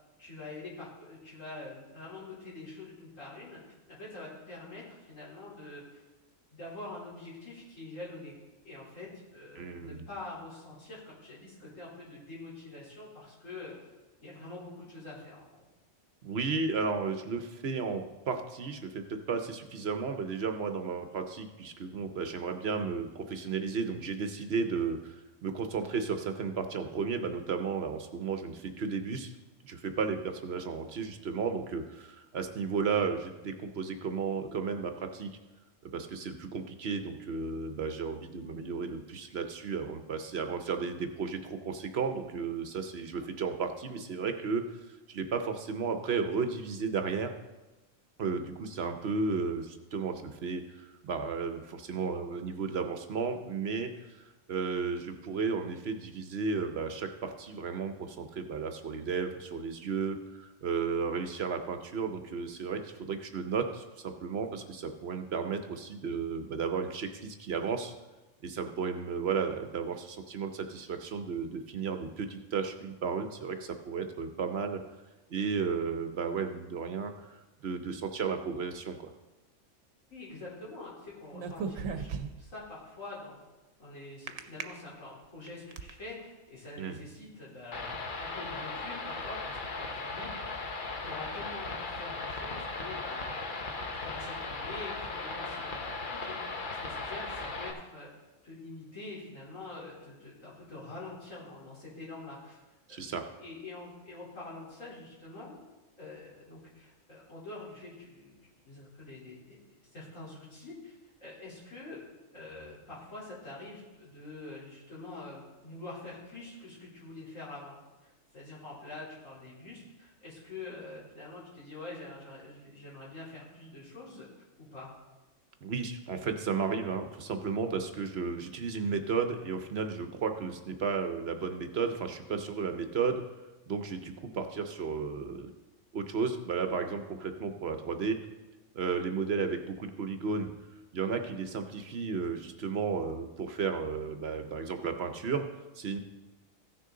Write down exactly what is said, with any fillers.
tu vas, aller par, tu vas vraiment noter des choses une par une. En fait, ça va te permettre finalement d'avoir un objectif qui est jalonné. Et en fait, euh, ne pas ressentir, comme tu as dit, ce côté un peu de démotivation parce qu'il euh, y a vraiment beaucoup de choses à faire. Oui, alors, heu, je le fais en partie, je le fais peut-être pas assez suffisamment. Bah, déjà, moi, dans ma pratique, puisque bon, bah, j'aimerais bien me professionnaliser, donc j'ai décidé de me concentrer sur certaines parties en premier. Bah, notamment, là, en ce moment, je ne fais que des bus, je ne fais pas les personnages en entier, justement. Donc, heu, à ce niveau-là, heu, j'ai décomposé comment quand même ma pratique, heu, parce que c'est le plus compliqué. Donc, heu, bah, j'ai envie de m'améliorer le plus là-dessus avant de passer avant de faire des des projets trop conséquents. Donc, heu, ça, c'est je le fais déjà en partie, mais c'est vrai que je ne l'ai pas forcément après redivisé derrière. Heu, du coup, c'est un peu, heu, justement, je le fais, bah, heu, forcément, heu, au niveau de l'avancement, mais heu, je pourrais en effet diviser, heu, bah, chaque partie vraiment me concentrer, bah, là, sur les lèvres, sur les yeux, heu, réussir la peinture. Donc heu, c'est vrai qu'il faudrait que je le note tout simplement parce que ça pourrait me permettre aussi de, bah, d'avoir une checklist qui avance et ça pourrait me voilà, d'avoir ce sentiment de satisfaction de de finir des petites tâches une par une. C'est vrai que ça pourrait être pas mal et heu, bah, ouais, mine de rien, de de sentir la progression, quoi. Oui, exactement, hein, tu sais, qu'on D'accord, ressentit OK. ça parfois dans, dans les. Finalement, c'est un peu un projet ce que tu fais et ça Mmh. nécessite bah, un peu de recul parfois parce que, comme tu dis, tu auras tellement envie de faire des choses que bah, tu vas t'accélérer et finalement, c'est compliqué. Ce que c'est faire, ça peut être euh, te limiter et finalement euh, te, te- un peu te ralentir dans, dans cet élan-là. C'est Euh, ça. et, et en, et en parlant de ça, justement, euh, donc, euh, en dehors du fait que tu, tu utilises un peu les, les- les- certains outils, euh, est-ce que euh, parfois ça t'arrive de euh, justement euh, vouloir faire plus que ce que tu voulais faire avant? C'est-à-dire, par exemple, là, tu parles des bustes. Est-ce que euh, finalement tu t'es dit, ouais, j'ai- j'ai- j'aimerais bien faire plus de choses ou pas? Oui, en fait, ça m'arrive, hein, tout simplement parce que je j'utilise une méthode et au final, je crois que ce n'est pas, heu, la bonne méthode. Enfin, je suis pas sûr de la méthode, donc je vais du coup partir sur, heu, autre chose. Bah, là, par exemple, concrètement pour la trois D, heu, les modèles avec beaucoup de polygones, il y en a qui les simplifient, heu, justement, heu, pour faire, heu, bah, par exemple, la peinture. C'est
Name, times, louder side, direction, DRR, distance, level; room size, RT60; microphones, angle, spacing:
voice 1, 0.2-3.6 3.9-6.0 6.5-8.3 8.6-13.9 14.2-15.7 80.1-82.1 82.4-83.4 83.8-90.6 91.0-93.6 94.0-98.1 98.4-102.6 102.9-103.1 103.4-105.6 106.0-109.6 109.9-112.0 112.3-124.9, left 2 dB, 85° left, -7 dB, 4.0 m, -45 dB
voice 2, 9.5-10.1 16.2-29.3 29.6-35.3 35.8-47.3 48.2-67.9 68.4-74.8 75.3-79.1 86.8-87.0 102.9-103.2 125.6-133.2 133.7-135.5 135.9-138.2 138.7-140.5 140.9-145.4 145.7-146.0, right 5 dB, 60° right, 7 dB, 0.9 m, -33 dB
sound 1, 81.3-82.6 84.3-84.6 85.2-85.9, right 6 dB, 85° right, 1.1 m, -36 dB
sound 2, 87.7-97.7, left 3 dB, 45° left, 1.0 m, -37 dB
15.5 x 6.6 x 3.8 m, 1.1 s
omnidirectional pair, 1.3 m